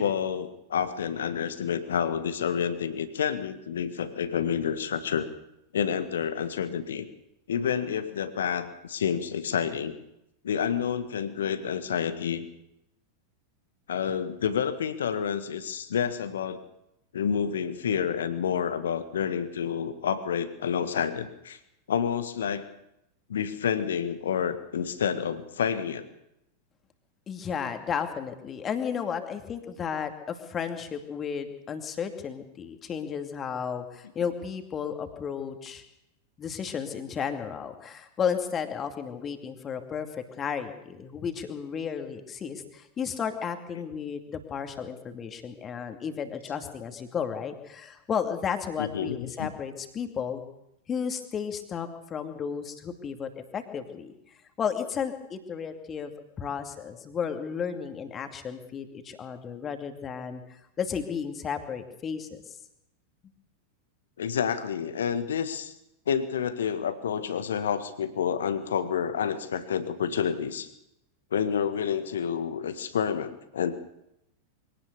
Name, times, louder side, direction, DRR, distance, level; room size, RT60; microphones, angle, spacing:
voice 1, 0.0-5.3 5.7-7.1 7.5-10.0 10.4-12.5 13.9-16.6 17.1-21.6 21.9-22.7 23.3-26.1 48.8-49.5 64.2-65.7 66.1-70.7 71.3-73.7, left 8 dB, 65° left, 11 dB, 1.7 m, -29 dB
voice 2, 27.3-35.8 36.4-40.1 40.4-50.4 50.9-54.1 54.6-56.1 56.4-60.4 60.8-62.6, left 7 dB, 25° left, 6 dB, 2.5 m, -33 dB
23.0 x 18.0 x 6.9 m, 0.82 s
figure-of-eight pair, 90°, 0 cm